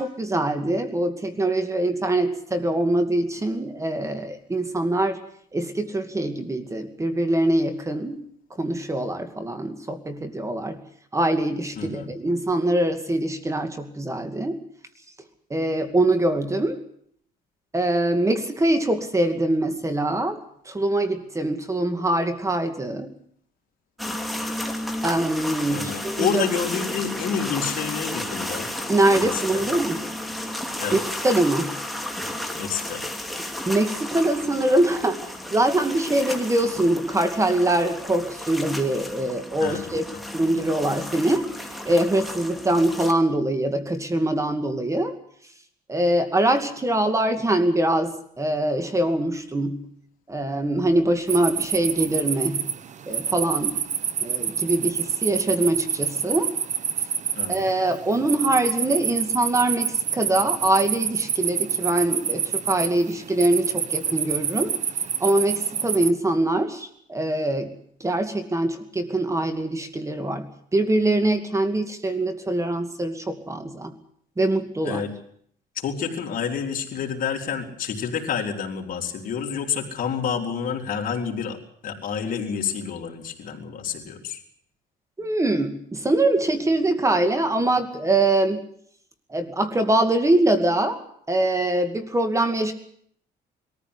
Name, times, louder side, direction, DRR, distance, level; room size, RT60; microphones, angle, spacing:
voice 1, 0.0-5.2 5.5-8.2 8.6-10.8 11.1-14.6 15.5-16.8 17.7-20.4 20.7-23.1 25.0-26.4 28.9-30.0 30.9-31.7 33.4-40.0 40.3-41.5 41.9-45.1 45.9-49.9 50.3-52.6 53.1-53.8 54.2-56.5 57.5-64.7 65.2-67.7 68.0-70.5 70.7-73.9 74.4-75.0 85.2-88.6 89.3-92.7, right 1 dB, 15° right, 8 dB, 2.3 m, -23 dB
voice 2, 11.8-12.1 25.7-28.7 29.2-29.8 30.8-31.0 32.6-33.1 39.6-40.2 57.4-57.7 74.8-75.1 75.8-84.4, left 7 dB, 55° left, 2 dB, 3.9 m, -29 dB
sound 1, 24.0-43.1, left 1 dB, ahead, 2.7 m, -33 dB
sound 2, 51.3-66.1, right 8 dB, 45° right, 1.2 m, -27 dB
21.5 x 14.5 x 9.8 m, 0.64 s
cardioid pair, 110°, 17 cm